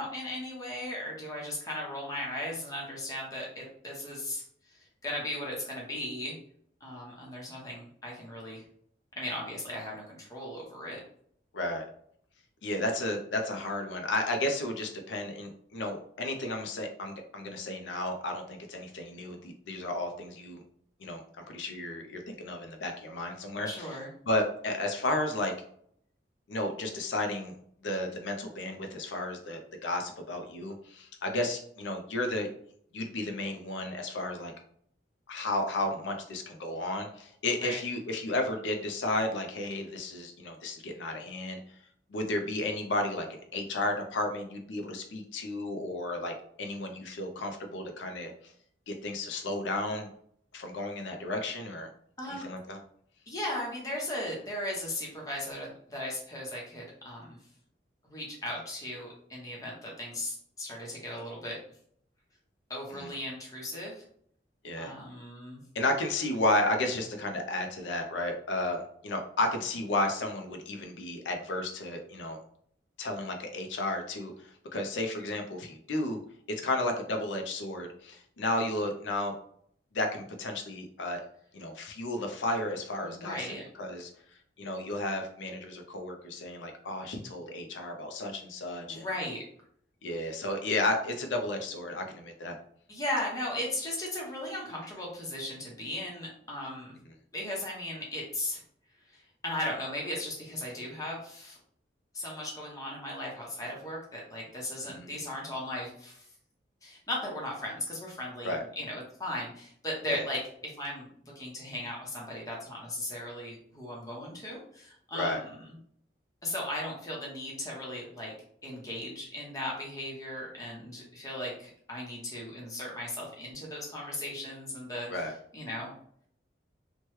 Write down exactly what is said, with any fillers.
in any way, or do I just kind of roll my eyes and understand that it this is gonna be what it's gonna be, um, and there's nothing I can really I mean, obviously, I have no control over it. Right. Yeah, that's a that's a hard one. I, I guess it would just depend. And you know, anything I'm gonna say, I'm g- I'm gonna say now. I don't think it's anything new. The, these are all things you you know. I'm pretty sure you're you're thinking of in the back of your mind somewhere. Sure. But a- as far as like you know, just deciding the the mental bandwidth as far as the the gossip about you, I guess you know you're the you'd be the main one as far as like how how much this can go on. I- If Right. you if you ever did decide like, hey, this is you know this is getting out of hand, would there be anybody like an H R department you'd be able to speak to, or like anyone you feel comfortable to kind of get things to slow down from going in that direction, or Um, anything like that? yeah, I mean, there's a there is a supervisor that I suppose I could, um, reach out to in the event that things started to get a little bit Mhm. overly intrusive. Yeah. Um, And I can see why, I guess just to kind of add to that, right? Uh, you know, I could see why someone would even be adverse to, you know, telling like a H R too, because say for example, if you do, it's kind of like a double-edged sword. Now you'll now that can potentially uh you know fuel the fire as far as gossip, right. because you know you'll have managers or coworkers saying like, oh, she told H R about such and such, and Right. yeah, so yeah, I, it's a double-edged sword. I can admit that. Yeah, no, it's just it's a really uncomfortable position to be in, um, Mhm. because, I mean, it's and I don't know, maybe it's just because I do have so much going on in my life outside of work that, like, this isn't Mhm. these aren't all my f not that we're not friends, because 'cause we're friendly Right. and, you know, it's fine, but they're Yeah. like, if I'm looking to hang out with somebody, that's not necessarily who I'm going to. Right. Um, so I don't feel the need to really, like, engage in that behavior and feel like I need to insert myself into those conversations and the Right. you know?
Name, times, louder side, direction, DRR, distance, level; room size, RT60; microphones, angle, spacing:
voice 1, 0.0-4.4 4.7-6.3 6.8-8.6 9.2-11.0 23.6-24.1 37.6-37.8 52.2-52.5 53.3-57.4 58.1-61.6 62.7-64.0 64.7-65.6 83.0-83.7 88.9-89.4 90.2-90.3 92.9-97.0 97.3-98.6 99.1-101.6 102.1-106.3 106.8-115.6 116.4-118.3 118.6-125.3 125.5-125.9, left 1 dB, 20° left, -3 dB, 0.7 m, -37 dB
voice 2, 11.5-11.9 12.6-20.6 21.0-23.9 24.3-25.5 26.5-27.5 27.8-32.5 32.9-34.5 35.3-41.6 42.1-43.3 43.5-48.3 48.9-50.1 50.5-51.9 52.3-52.8 62.9-63.1 64.6-64.9 65.7-72.4 73.0-76.2 76.6-79.3 79.9-81.2 81.5-83.5 83.8-84.1 84.6-89.0 90.0-92.6 104.9-105.2 108.4-108.6 110.1-110.2 115.1-115.4 125.1-125.3, left 1 dB, 85° left, 4 dB, 0.5 m, -33 dB
3.0 x 2.1 x 3.1 m, 0.65 s
head